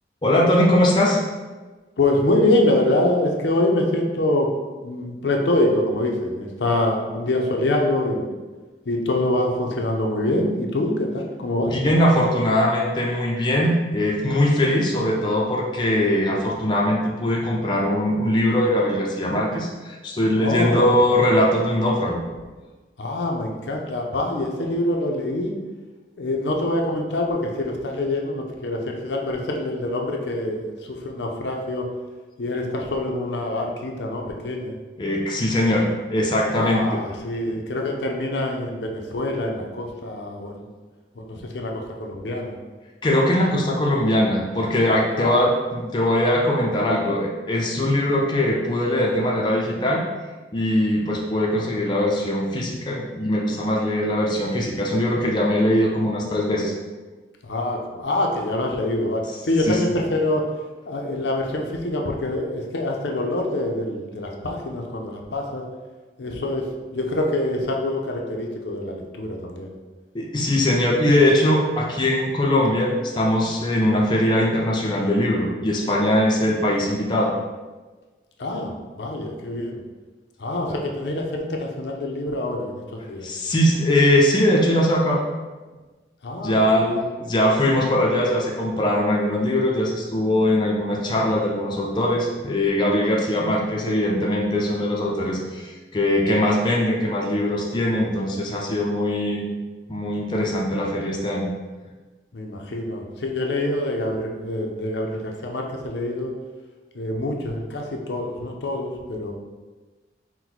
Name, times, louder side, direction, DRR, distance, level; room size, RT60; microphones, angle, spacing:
voice 1, 0.2-1.2 11.7-22.2 35.0-37.0 43.0-50.0 50.5-56.7 59.6-59.8 70.1-77.3 80.7-80.8 83.2-85.3 86.4-86.9 87.2-99.4 99.9-101.5, left 1 dB, 25° left, -2 dB, 0.4 m, -21 dB
voice 2, 2.0-4.5 4.8-8.3 8.8-11.8 20.4-20.9 23.0-25.5 26.2-31.9 32.4-34.8 36.4-40.7 41.2-42.6 45.1-45.4 57.4-60.4 60.9-65.7 66.2-69.7 78.4-79.8 80.4-83.3 86.2-87.0 102.3-106.3 106.9-109.3, left 1 dB, 85° left, 1 dB, 0.6 m, -25 dB
4.4 x 2.2 x 4.0 m, 1.3 s
head